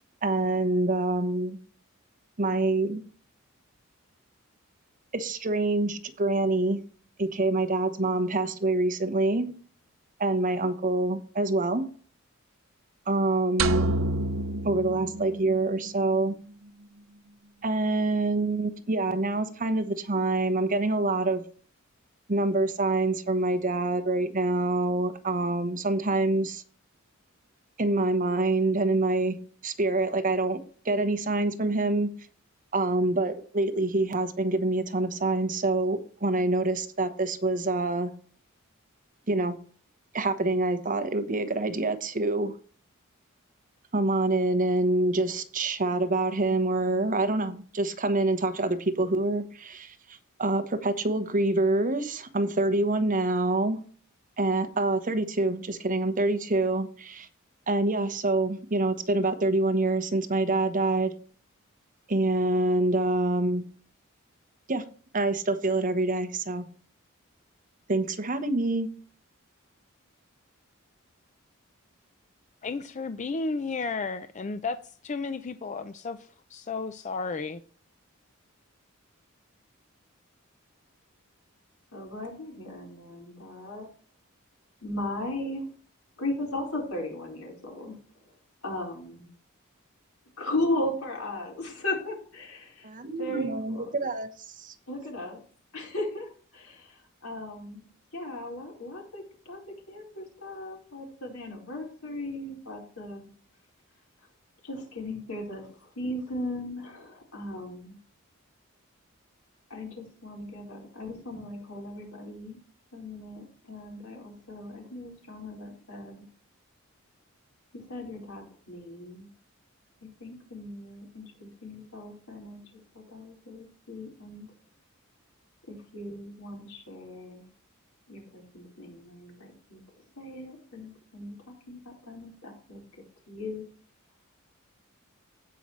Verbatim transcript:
and um, my estranged granny, aka my dad's mom, passed away recently, and my uncle as well, um, over the last like year or so. And yeah, now's kind of the time. I'm getting a lot of number signs from my dad right now. Um, sometimes in my mind and in my spirit, like I don't get any signs from him. Um, but lately he has been giving me a ton of signs. So when I noticed that this was, uh, you know, happening, I thought it would be a good idea to come on in and just chat about him, or I don't know, just come in and talk to other people who are uh, perpetual grievers. I'm thirty-one now, and uh, thirty-two, just kidding, I'm thirty-two. And yeah, so, you know, it's been about thirty-one years since my dad died. And um, yeah, I still feel it every day. So thanks for having me. Thanks for being here. And that's too many people. I'm so, so sorry. So glad you're here, Amanda. My grief is also thirty-one years old. Um, cool for us. Very cool. Look at us. Look at us. um, yeah, lots, lots of lots of cancer stuff, lots of anniversaries, lots of just getting through the season. Um, I just want to give a, I just want to like hold everybody for a minute, and I also, I think it was Jonna that said, you said your dad's name, I think, when you were introducing yourself, and I just thought that was really sweet. And if you want to share your person's name, I invite you to say it when, when you're talking about them, if that feels good to you.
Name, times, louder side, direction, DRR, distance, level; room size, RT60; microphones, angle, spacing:
voice 1, 0.2-1.6 2.4-3.0 5.1-6.8 7.2-9.5 10.2-11.9 13.1-13.9 14.6-16.4 17.6-21.4 22.3-26.6 27.8-29.4 29.6-32.1 32.7-38.1 39.3-39.6 40.1-42.5 43.9-53.8 54.4-57.3 57.7-61.1 62.1-63.6 64.7-64.8 65.1-66.7 67.9-68.9 92.8-94.3 94.6-94.7, right 2 dB, 40° right, 9 dB, 1.1 m, -26 dB
sound 1, 13.6-15.9, right 2 dB, 65° right, 0.8 m, -28 dB
voice 2, 72.6-74.8 75.0-77.6, left 4 dB, 35° left, 10 dB, 0.5 m, -33 dB
voice 3, 81.9-83.9 84.8-85.7 86.2-87.9 88.6-89.3 90.4-92.9 93.2-93.9 94.9-95.4 95.7-103.3 104.6-108.0 109.7-112.6 112.9-116.2 117.7-119.3 120.0-122.8 123.1-124.5 125.7-127.5 128.1-129.8 130.2-133.7, left 1 dB, 85° left, -2 dB, 4.5 m, -37 dB
16.5 x 5.6 x 3.1 m, 0.43 s
head